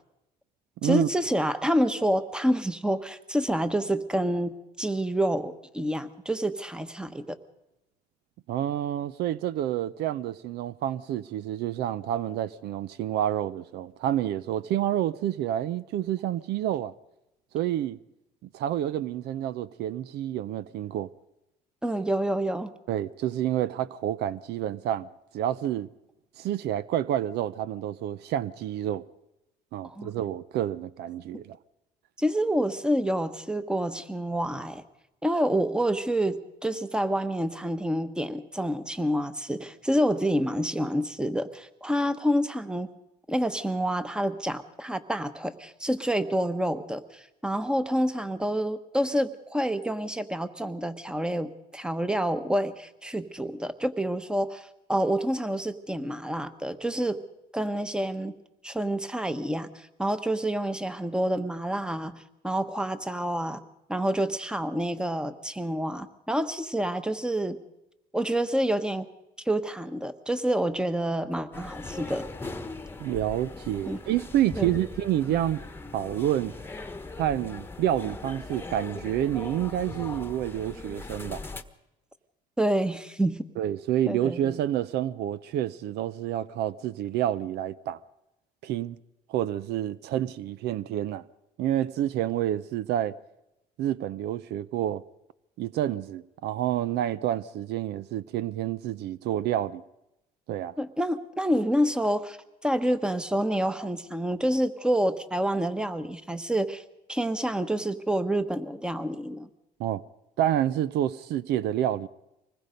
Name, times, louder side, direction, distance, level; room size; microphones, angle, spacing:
voice 1, 0.8-7.4 21.8-22.7 29.8-30.1 32.2-34.8 35.2-42.9 43.3-57.2 57.5-58.3 58.6-63.6 63.9-67.6 68.1-69.1 69.4-72.2 73.9-74.0 74.6-74.7 82.6-83.4 84.1-84.4 100.8-102.4 102.6-106.8 107.1-109.5, equal, 5° right, 1.2 m, -28 dB
voice 2, 8.5-16.9 17.5-18.0 18.5-21.1 22.9-25.1 25.3-25.9 26.4-29.0 29.7-31.6 73.0-75.6 75.9-76.5 77.2-81.4 83.6-88.0 88.6-89.0 89.3-91.2 91.6-93.1 93.8-95.0 95.6-99.8 100.5-100.7 109.8-110.0 110.4-112.1, right 11 dB, 75° right, 0.7 m, -28 dB
sound 1, 71.5-81.6, left 3 dB, 15° left, 1.3 m, -40 dB
25.0 x 20.5 x 5.2 m
cardioid pair, 110°, 17 cm